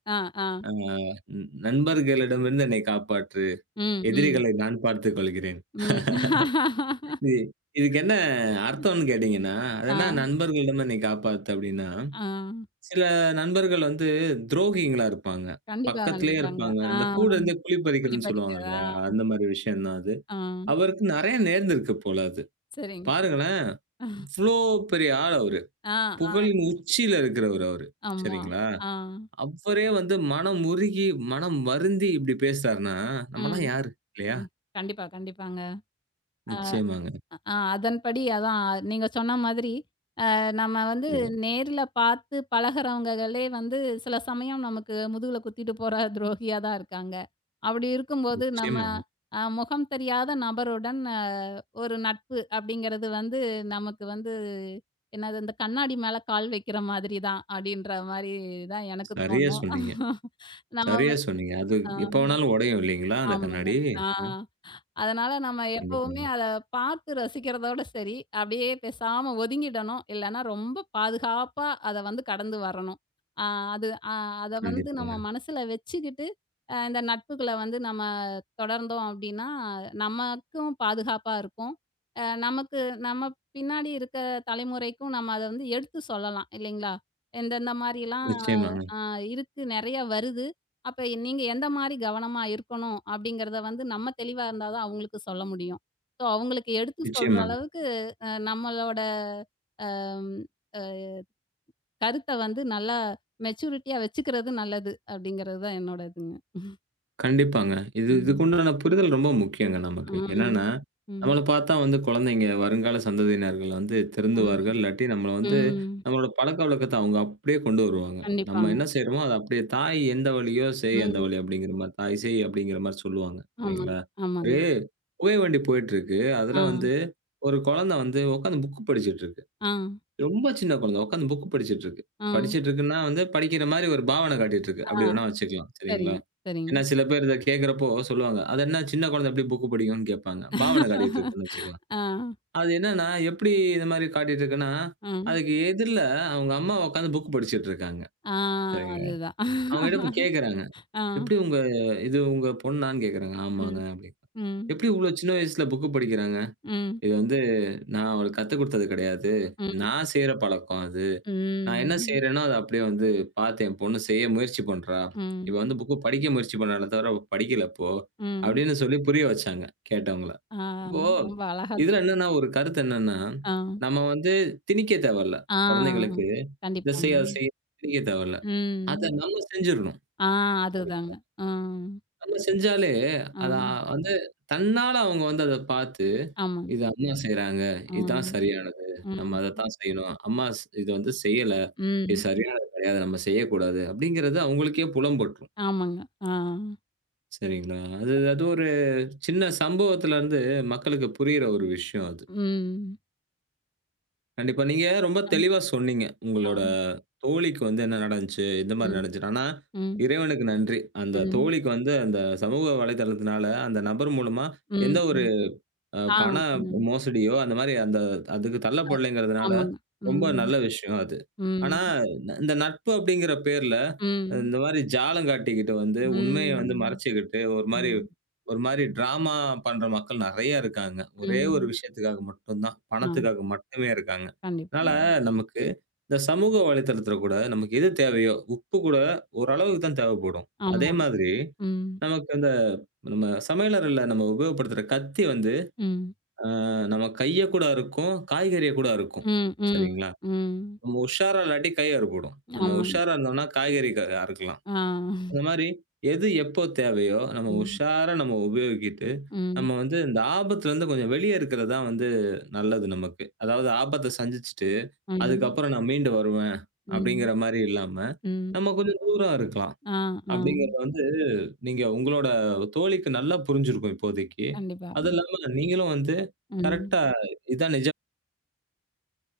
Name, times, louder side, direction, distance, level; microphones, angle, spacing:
voice 1, 0.1-0.7 3.8-4.4 5.7-7.2 8.8-8.9 9.9-10.3 12.1-12.7 15.7-17.5 18.0-19.0 20.3-20.7 22.8-23.1 24.0-24.3 25.8-26.5 28.0-28.5 28.8-29.3 33.4-33.8 34.3-34.5 34.7-35.8 36.5-36.8 37.5-39.8 40.2-47.3 47.6-49.0 49.3-54.8 55.1-61.1 61.8-62.4 63.2-73.0 73.4-76.3 76.7-81.8 82.2-87.0 87.3-90.5 90.8-95.8 96.2-99.4 99.8-100.5 100.7-101.2 102.0-106.8 108.1-108.4 110.1-110.6 111.1-111.4 114.4-114.6 115.4-116.0 118.2-118.8 120.9-121.2 123.6-124.6 126.5-126.9 129.6-130.0 132.2-132.6 134.8-135.2 135.9-136.8 140.5-142.4 145.0-145.4 148.2-150.3 150.9-151.3 153.6-153.8 154.3-154.7 156.6-157.0 159.6-159.9 161.3-162.2 165.1-165.6 168.2-168.6 170.5-171.8 173.4-173.8 175.5-176.3 176.6-177.4 178.4-179.1 180.2-182.0 183.3-183.8 186.4-186.7 187.9-188.4 189.0-189.4 191.8-192.2 195.6-196.8 202.3-203.0 205.3-205.4 206.4-206.8 208.8-209.0 209.7-210.0 211.1-211.5 214.7-215.3 216.1-216.8 218.9-219.0 219.4-220.5 221.4-221.8 224.0-224.5 226.0-227.0 227.7-228.1 231.2-231.7 233.0-233.3 234.4-235.1 240.6-241.0 241.6-242.0 245.8-246.1 249.2-249.9 250.2-250.8 252.5-253.0 254.7-255.4 257.5-257.8 259.3-259.7 265.1-265.6 266.9-267.3 268.2-268.6 269.9-270.7 274.5-275.1 276.5-276.9, left 2 dB, 25° left, 4.0 m, -30 dB
voice 2, 0.6-3.6 4.0-6.4 7.2-12.2 12.9-15.6 15.9-20.2 20.7-22.5 23.0-23.8 24.2-25.7 26.2-27.9 28.2-28.8 29.4-34.5 36.5-37.2 41.1-41.3 48.6-49.0 59.2-60.0 60.9-64.3 65.8-66.2 74.6-75.2 88.2-88.9 97.0-97.6 107.2-110.8 111.2-124.0 124.4-124.9 125.2-127.1 127.4-129.3 130.2-132.0 132.3-136.2 136.7-141.8 142.5-144.9 145.3-148.1 148.7-149.2 149.7-150.7 151.2-154.1 154.7-156.5 157.0-161.2 161.7-165.1 165.5-168.1 168.4-170.4 170.8-171.3 171.8-173.5 173.8-176.5 176.8-177.5 177.8-178.4 178.9-180.0 182.2-186.3 186.7-191.7 192.1-195.3 197.4-202.3 204.4-209.6 210.0-215.6 215.9-219.7 220.1-221.2 221.6-224.0 224.3-228.1 228.5-234.3 234.7-235.8 236.1-240.4 240.7-241.5 242.0-245.7 246.4-249.2 249.7-250.1 250.8-254.6 255.3-259.3 259.6-264.9 265.2-266.6 266.9-268.2 268.5-269.7 270.3-274.6 274.9-276.3 276.6-277.9, right 3 dB, 75° right, 1.3 m, -25 dB
head